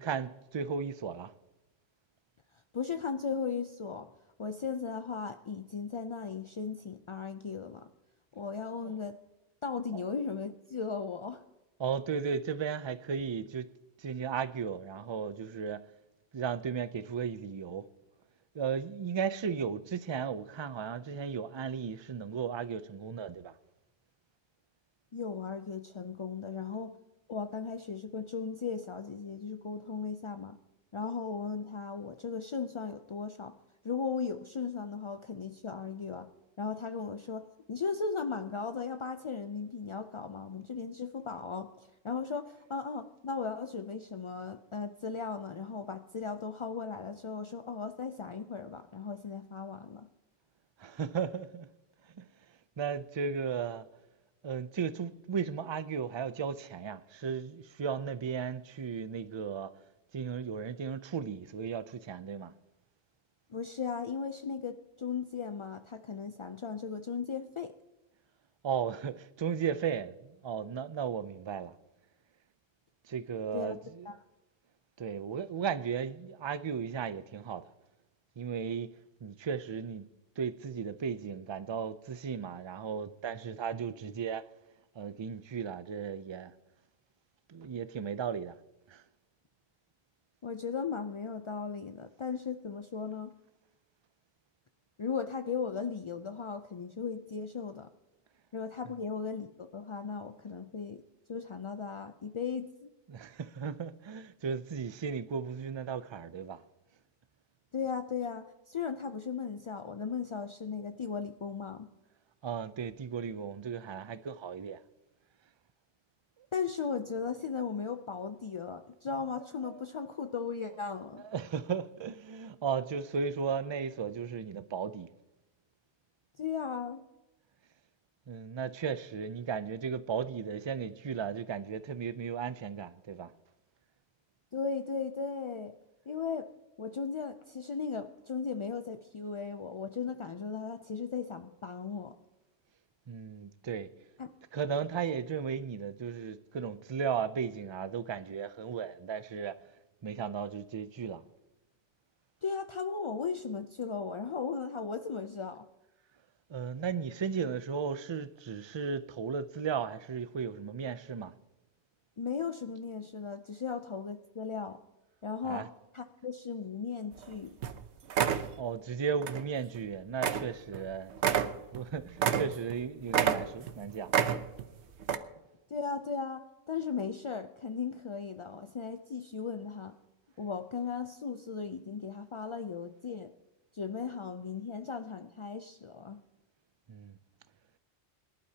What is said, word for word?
看最后一所了？不是看最后一所，我现在的话已经在那里申请 argue 了。我要问个，到底你为什么拒了我？哦，对对，这边还可以就进行 argue，然后就是让对面给出个理由。呃，应该是有之前我看好像之前有案例是能够 argue 成功的，对吧？有 argue 成功的，然后我刚开始是个中介小姐姐，就是沟通了一下嘛，然后我问她我这个胜算有多少，如果我有胜算的话，我肯定去 argue 啊。然后她跟我说，你这个胜算蛮高的，要八千人民币，你要搞吗？我们这边支付宝哦。然后说，哦哦，那我要准备什么呃资料呢？然后我把资料都薅过来了之后，我说，哦，我再想一会儿吧。然后现在发完了。那这个，嗯、这个就为什么 argue 还要交钱呀？是需要那边去那个进行有人进行处理，所以要出钱，对吗？不是啊，因为是那个中介嘛，他可能想赚这个中介费。哦，中介费，哦，那那我明白了。这对呀，个，对呀。对，我我感觉 argue 一下也挺好的，因为你确实你对自己的背景感到自信嘛，然后但是他就直接呃给你拒了，这也也挺没道理的。我觉得蛮没有道理的，但是怎么说呢？如果他给我个理由的话，我肯定是会接受的。如果他不给我个理由的话，那我可能会纠缠到他一辈子。就是自己心里过不去那道坎儿，对吧？对呀，对呀，虽然他不是梦校，我的梦校是那个帝国理工嘛，嗯，对，帝国理工这个还还更好一点。但是我觉得现在我没有保底了，知道吗？出门不穿裤兜一样了。哦，就所以说那一所就是你的保底。对呀，嗯，那确实，你感觉这个保底的先给拒了，就感觉特别没有安全感，对吧？对对对，因为我中介其实那个中介没有在 P U A 我，我真的感受到他其实在想帮我。嗯，对，他可能他也认为你的就是各种资料啊、背景啊都感觉很稳，但是没想到就直接拒了。对呀，他问我为什么拒了我，然后我问了他我怎么知道。嗯，那你申请的时候是只是投了资料，还是会有什么面试吗？没有什么面试的，只是要投个资料，然啊，后他就是无面具。哦，直接无面具，那确实，我确实有点难受难讲。对啊，对啊，但是没事儿，肯定可以的。我现在继续问他，我刚刚速速的已经给他发了邮件，准备好明天上场开始了。嗯，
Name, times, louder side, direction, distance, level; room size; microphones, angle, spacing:
voice 1, 0.0-1.3 8.8-9.0 9.9-10.0 11.8-13.7 14.0-15.8 16.3-17.9 18.5-23.5 50.8-51.7 52.2-52.3 52.8-53.9 54.4-59.7 60.1-62.5 68.6-70.2 70.4-71.7 73.1-74.2 75.0-77.7 78.4-78.9 79.2-80.1 80.4-84.5 85.0-86.5 87.5-88.6 88.9-89.0 98.9-99.0 103.1-106.6 112.4-114.8 119.6-119.8 120.7-120.8 121.1-125.1 128.3-133.3 143.1-143.9 144.5-149.6 150.0-151.2 156.5-161.3 165.4-165.7 168.6-171.1 171.7-174.2 186.9-187.1, right 6 dB, 45° right, 0.3 m, -35 dB
voice 2, 2.7-4.1 4.4-7.9 8.3-9.2 9.6-11.4 25.1-27.0 27.3-30.6 30.9-33.5 33.8-36.3 36.6-37.4 37.7-50.1 63.5-67.7 73.5-73.8 74.0-74.2 90.4-93.3 95.0-97.9 98.5-101.0 101.3-102.9 107.7-111.9 116.5-121.2 126.4-127.0 134.5-135.7 136.1-136.5 136.8-142.1 144.2-144.3 152.4-155.6 162.2-164.8 165.2-165.7 165.9-167.6 175.7-180.0 180.4-183.3 183.7-186.2, left 5 dB, 45° left, 0.4 m, -37 dB
sound 1, 167.2-167.3 167.6-167.8 168.1-168.5 169.2-169.4 169.7-169.8 170.2-170.5 170.7-170.8 171.2-172.8 173.1-173.8 174.1-174.7 175.0-175.2, right 8 dB, 75° right, 1.1 m, -28 dB
22.5 x 12.0 x 2.8 m
omnidirectional pair, 1.2 m